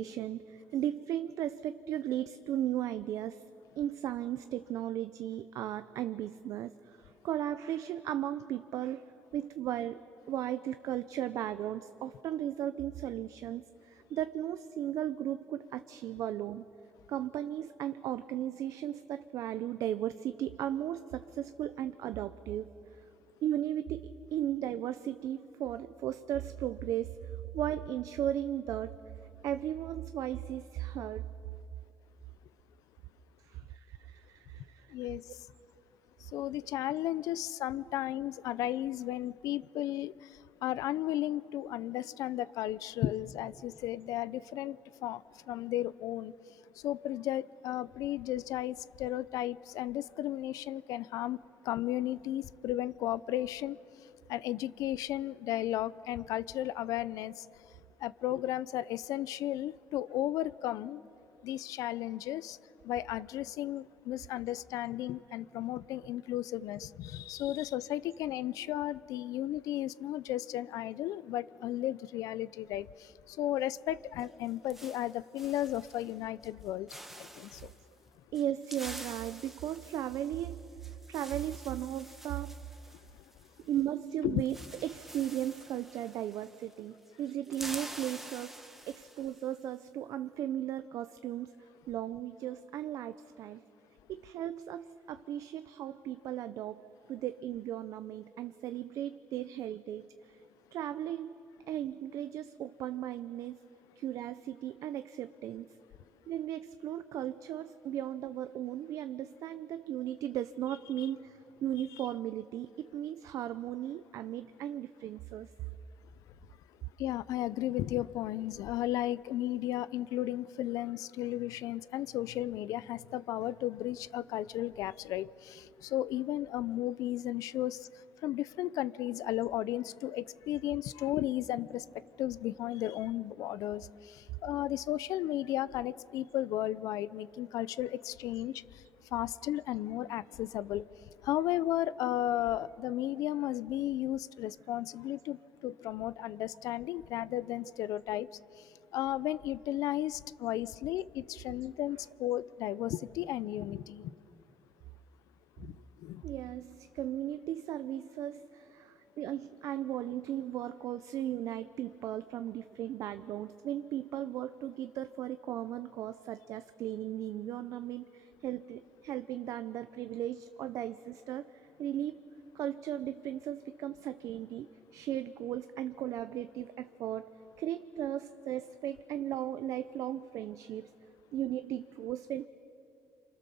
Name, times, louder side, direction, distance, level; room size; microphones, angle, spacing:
voice 1, 0.0-3.4 3.8-16.6 17.1-22.7 23.4-29.0 29.4-31.3 33.5-34.9 78.3-80.6 81.1-82.5 83.7-84.6 84.8-88.5 88.9-91.5 91.9-93.6 94.1-96.8 97.1-100.4 100.7-101.4 101.7-103.6 104.0-105.7 106.3-115.5 156.2-171.5 171.8-172.3 172.5-180.9 181.3-182.5, right 11 dB, 70° right, 0.7 m, -36 dB
voice 2, 34.9-35.2 36.2-46.3 46.8-51.4 51.6-53.8 54.3-57.5 58.0-61.0 61.4-62.6 62.8-77.7 84.2-84.4 111.0-111.1 117.0-131.9 132.2-138.8 139.1-140.9 141.2-148.3 148.5-154.1 155.6-156.2, left 13 dB, 90° left, 0.6 m, -34 dB
sound 1, 74.2-76.2 76.4-76.6 76.9-77.8 78.3-83.8 84.1-84.2 84.4-86.8 87.1-89.5, right 1 dB, 5° right, 1.3 m, -48 dB
29.5 x 27.5 x 7.0 m
cardioid pair, 150°, 6 cm